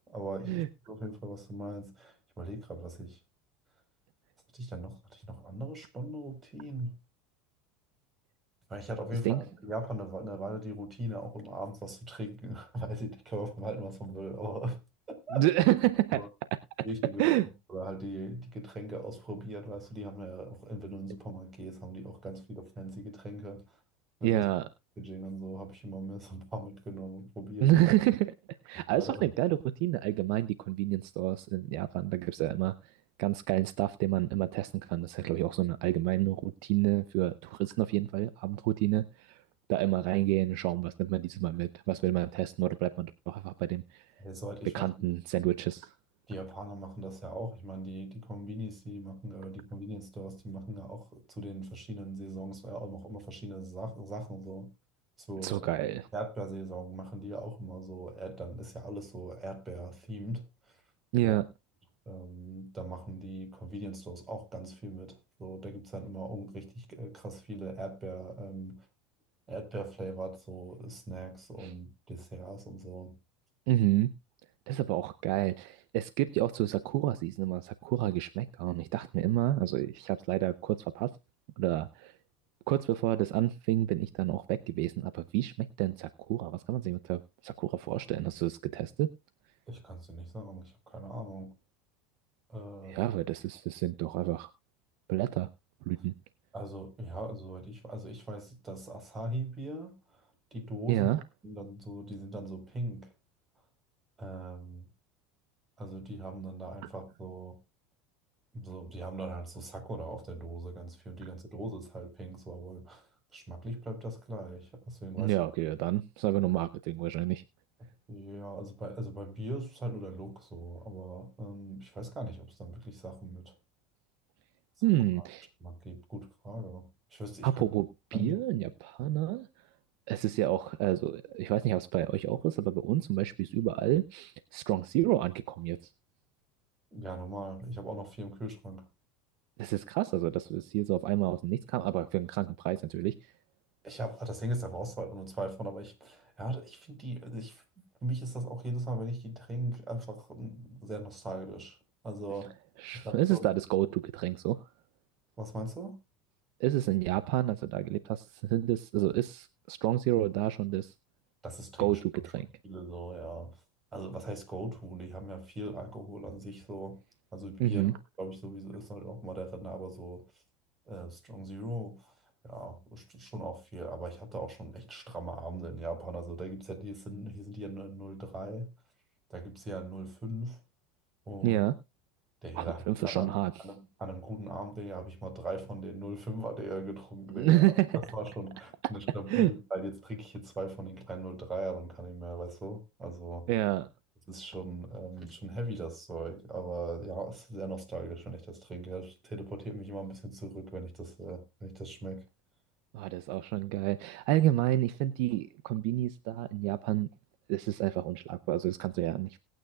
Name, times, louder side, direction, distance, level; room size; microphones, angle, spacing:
voice 1, 0.1-3.2 4.5-6.9 8.7-14.8 15.1-15.4 16.1-16.3 16.8-17.3 17.7-23.8 24.2-24.5 25.0-27.8 28.9-29.3 44.2-44.9 46.3-54.7 55.2-55.7 56.1-60.5 61.2-61.4 62.1-68.8 69.5-73.1 89.7-91.5 92.5-93.0 96.5-100.2 100.5-101.1 101.4-103.1 104.2-104.9 105.8-107.6 108.5-113.0 113.3-115.3 117.8-123.5 125.2-125.3 125.6-127.7 128.1-128.4 136.9-138.8 143.8-147.6 148.0-151.8 152.0-152.5 152.9-153.5 155.4-156.0 161.4-162.0 162.6-163.6 163.9-167.0 167.3-167.9 168.2-170.2 170.9-172.1 172.4-178.7 179.3-180.6 181.3-181.6 182.4-187.6 187.9-193.5 194.3-202.2, right 1 dB, 30° right, 4.3 m, -40 dB
voice 2, 15.3-16.2 17.2-17.5 24.2-24.7 27.6-28.3 28.6-39.4 39.7-44.1 44.7-45.9 55.4-56.1 61.1-61.5 71.6-71.7 73.7-74.1 74.7-81.2 81.6-82.1 82.7-89.1 92.9-94.5 95.1-95.5 95.9-96.1 100.9-101.2 115.2-117.4 124.8-125.5 127.4-129.5 130.1-135.8 139.6-143.2 152.8-154.6 156.6-160.9 161.8-162.5 167.6-167.9 181.4-181.7 182.5-183.5 187.3-188.0 189.3-189.5 193.5-193.9 202.9-207.1 207.5-209.4, right 15 dB, 70° right, 0.6 m, -29 dB
20.0 x 9.0 x 2.4 m
supercardioid pair, 100°, 0 cm